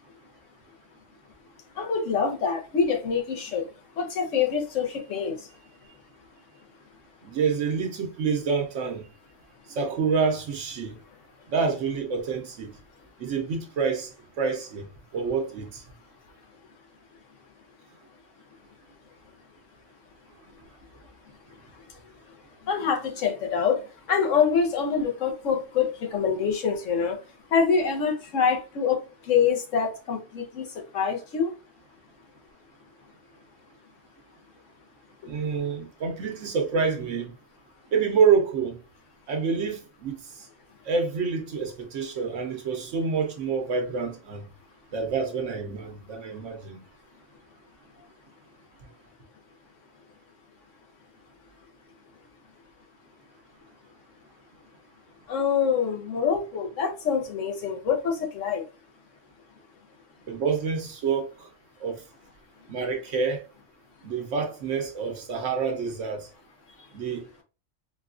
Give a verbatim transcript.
I would love that. We definitely should. What's your favorite sushi place? There's a little place downtown, Sakura Sushi. That's really authentic. It's a bit price pricey, but worth it. I'll have to check that out. I'm always on the lookout for good recommendations, you know. Have you ever tried to a place that's completely surprised you? Mm, completely surprised me. Maybe Morocco. I believe with every little expectation, and it was so much more vibrant and diverse when I ima- than I imagined. Oh, Morocco. That sounds amazing. What was it like? The bustling souk of Marrakech, the vastness of Sahara Desert, the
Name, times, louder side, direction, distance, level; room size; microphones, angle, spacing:
voice 1, 1.8-3.7 4.0-5.3 22.7-23.8 24.1-27.2 27.5-29.0 29.3-30.7 30.9-31.5 55.3-58.6, left 6 dB, 85° left, 1.2 m, -25 dB
voice 2, 7.2-9.1 9.7-11.0 11.5-12.7 13.2-14.1 14.4-14.9 15.1-15.8 35.3-37.3 37.9-38.8 39.3-40.2 40.8-44.5 44.9-46.8 60.3-61.5 61.8-62.0 62.7-63.4 64.0-66.3 66.9-67.3, right 5 dB, 75° right, 1.0 m, -27 dB
3.8 x 2.3 x 2.4 m
omnidirectional pair, 1.3 m